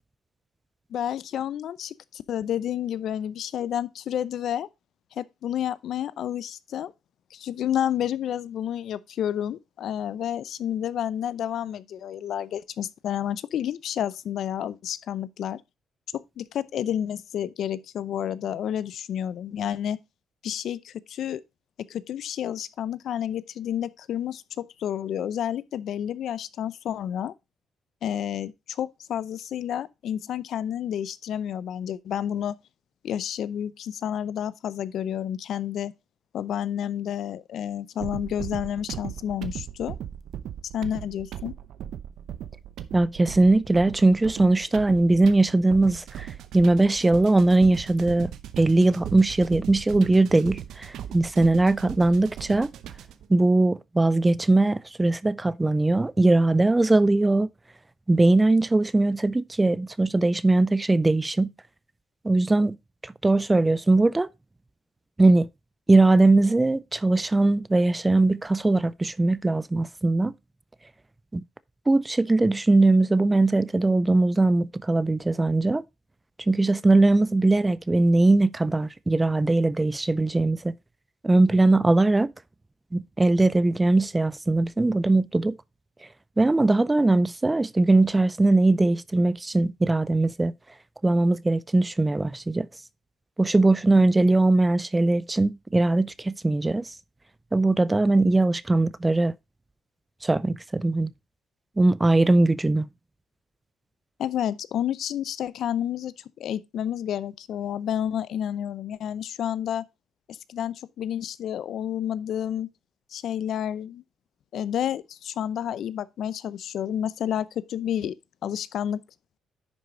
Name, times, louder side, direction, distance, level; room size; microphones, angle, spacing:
voice 1, 0.9-4.7 5.2-6.9 7.3-15.6 16.1-20.0 20.4-21.4 21.9-27.3 28.0-32.6 33.0-35.9 36.3-40.0 40.7-41.5 104.2-109.8 110.3-112.7 113.1-114.0 114.5-118.1 118.4-119.0, left 10 dB, 70° left, 0.5 m, -30 dB
sound 1, 38.0-53.3, right 10 dB, 80° right, 0.7 m, -38 dB
voice 2, 42.9-48.3 48.6-52.7 53.3-57.5 58.1-61.5 62.2-62.8 63.0-64.3 65.2-65.5 65.9-70.3 71.3-71.4 71.9-75.8 76.5-80.7 81.2-82.3 82.9-85.6 86.4-90.5 91.0-92.7 93.4-96.9 97.5-99.3 100.2-101.1 101.8-102.9, right 2 dB, 15° right, 0.4 m, -20 dB
10.5 x 4.8 x 3.8 m
cardioid pair, 90°, 0 cm